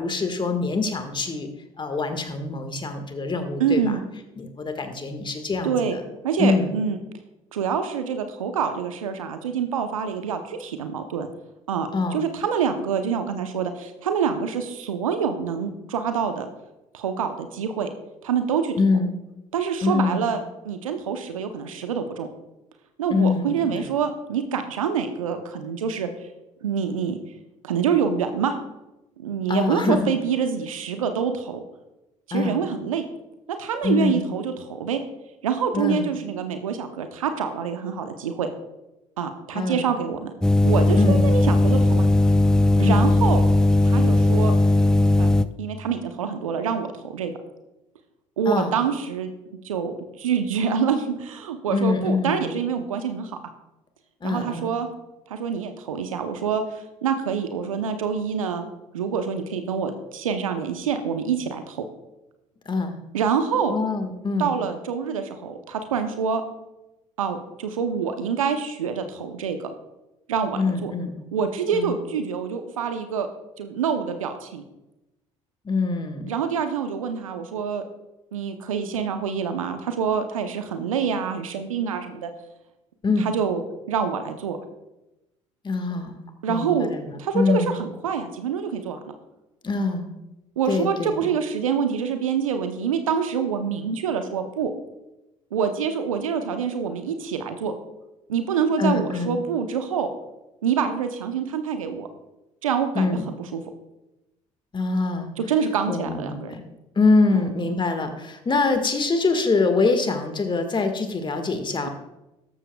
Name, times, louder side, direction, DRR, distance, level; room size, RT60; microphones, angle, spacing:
voice 1, 0.0-1.5 1.8-4.0 4.4-6.0 6.4-6.7 11.9-12.2 18.8-19.1 19.8-20.3 23.1-23.8 29.5-30.1 32.3-32.6 33.8-34.3 35.7-36.1 39.5-39.9 41.0-41.2 42.8-43.1 48.4-48.7 51.7-52.4 54.2-54.7 62.6-63.0 63.7-64.5 70.5-71.2 71.7-72.0 75.6-76.3 83.0-83.3 85.6-86.2 86.5-87.8 89.6-90.2 90.7-91.3 98.8-99.4 102.9-103.2 104.7-105.3 105.9-106.6 106.9-111.9, left 3 dB, 30° left, 6 dB, 1.7 m, -24 dB
voice 2, 3.6-4.0 5.6-6.0 6.2-7.0 7.5-11.3 11.7-16.5 16.9-17.9 18.2-18.7 19.5-22.3 23.0-26.1 26.6-27.2 27.6-28.5 29.2-31.6 32.3-33.0 33.6-35.0 35.4-38.5 39.2-40.3 40.6-42.1 42.8-43.4 43.8-44.5 45.2-45.3 45.6-47.3 48.4-49.3 49.6-53.3 54.2-54.9 55.3-56.6 57.0-58.7 58.9-61.8 63.1-63.7 64.4-66.4 67.2-69.7 70.3-70.9 71.3-73.3 73.6-74.6 76.3-77.8 78.3-82.3 83.2-83.6 83.9-84.6 86.4-86.9 87.2-89.1 90.6-94.7 95.5-97.7 98.3-100.1 100.6-102.1 102.6-103.2 103.5-103.6 105.4-106.5 107.3-107.5, right 6 dB, 85° right, 8 dB, 0.8 m, -26 dB
sound 1, 40.4-45.5, left 1 dB, 5° left, 0.4 m, -18 dB
13.5 x 12.0 x 2.3 m, 0.95 s
hypercardioid pair, 55°, 17 cm